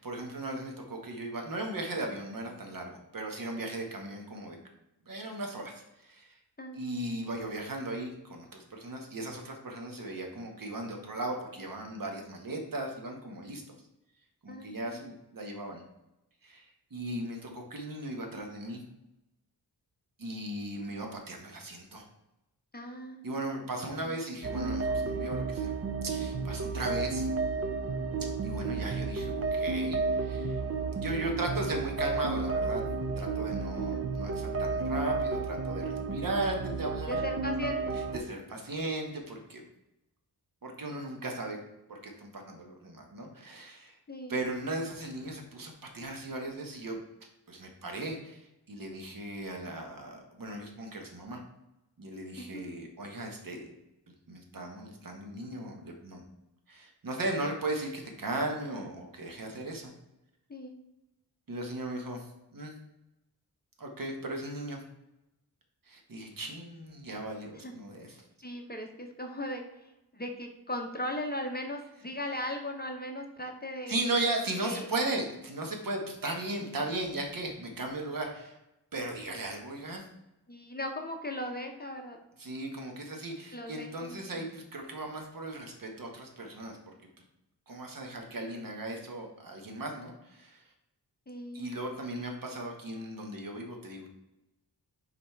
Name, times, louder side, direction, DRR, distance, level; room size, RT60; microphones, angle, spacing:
voice 1, 0.0-4.6 5.1-6.4 6.7-13.6 14.4-15.8 16.4-18.8 20.2-22.0 23.2-25.7 26.0-27.3 28.4-30.6 31.0-32.8 33.2-37.2 38.1-39.6 40.6-41.6 41.9-44.0 44.3-47.0 47.5-51.4 52.0-53.7 54.3-56.2 56.7-59.9 61.5-62.8 63.8-64.8 65.8-68.2 73.9-78.6 78.9-80.0 82.4-86.8 87.7-90.6 91.5-94.1, right 2 dB, 55° right, 2 dB, 1.2 m, -37 dB
voice 2, 14.5-15.0 22.7-23.3 24.0-24.2 33.7-34.1 37.1-37.9 44.1-44.4 52.4-52.7 60.5-60.7 67.6-67.7 68.4-74.0 74.6-74.9 80.5-82.2 83.5-84.2 91.3-91.7 92.2-92.3, left 1 dB, 25° left, 3 dB, 0.7 m, -38 dB
sound 1, 24.4-38.2, right 4 dB, 35° right, 0.6 m, -32 dB
5.3 x 4.1 x 4.4 m, 0.93 s
wide cardioid pair, 120°, 40 cm